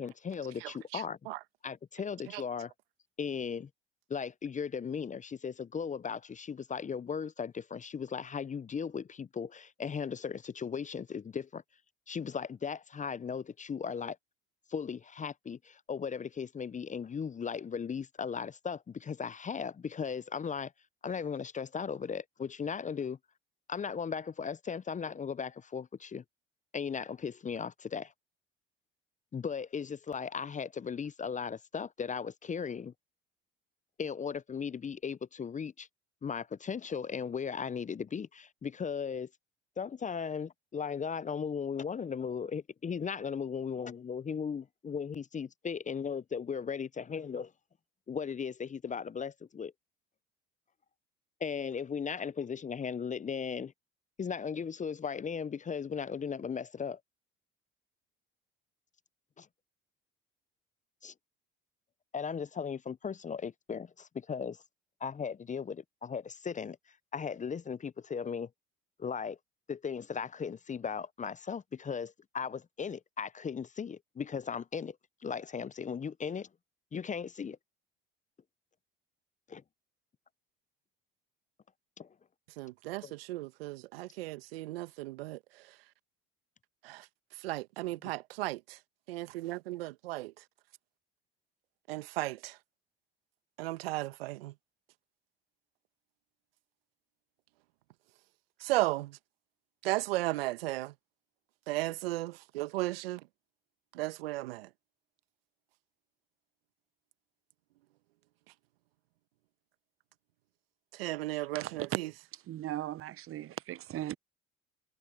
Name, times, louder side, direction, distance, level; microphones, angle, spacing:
voice 1, 0.0-1.2 1.6-2.7 3.2-3.7 4.1-11.6 12.1-14.2 14.7-20.7 21.0-23.2 23.7-26.2 26.7-28.1 29.3-32.9 34.0-35.9 36.2-39.3 39.8-47.5 48.1-49.7 51.4-53.7 54.2-57.0 59.4-59.5 61.0-61.1 62.1-64.6 65.0-68.5 69.0-69.4 69.7-75.0 75.2-76.5 76.9-77.6 79.5-79.6 82.0-82.1 83.0-83.1, left 6 dB, 25° left, 0.7 m, -37 dB
voice 2, 0.6-1.4 2.3-2.4 82.6-85.4 85.7-85.8 86.8-87.1 87.4-88.8 89.1-90.3 91.9-92.6 93.6-94.5 98.6-99.2 99.8-100.9 101.7-103.2 103.9-104.7 110.9-112.1, right 18 dB, 75° right, 1.4 m, -35 dB
voice 3, 111.5-111.9 112.5-114.1, right 13 dB, 45° right, 1.0 m, -38 dB
hypercardioid pair, 60°, 30 cm